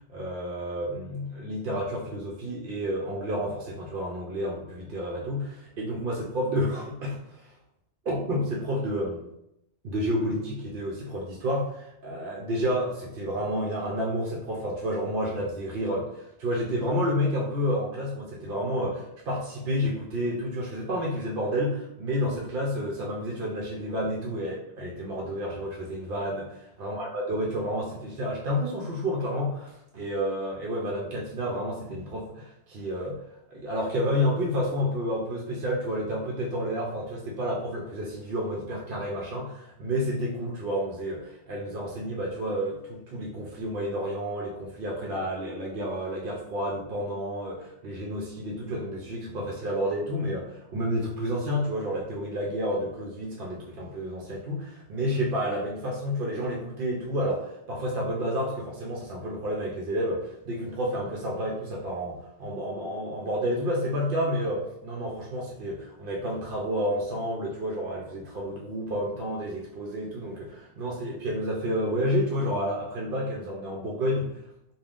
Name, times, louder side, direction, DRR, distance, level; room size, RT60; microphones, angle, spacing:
voice 1, 0.1-7.5 8.0-9.2 9.8-33.2 33.5-74.3, equal, 60° right, -3 dB, 0.6 m, -30 dB
3.4 x 2.3 x 2.4 m, 0.81 s
omnidirectional pair, 1.3 m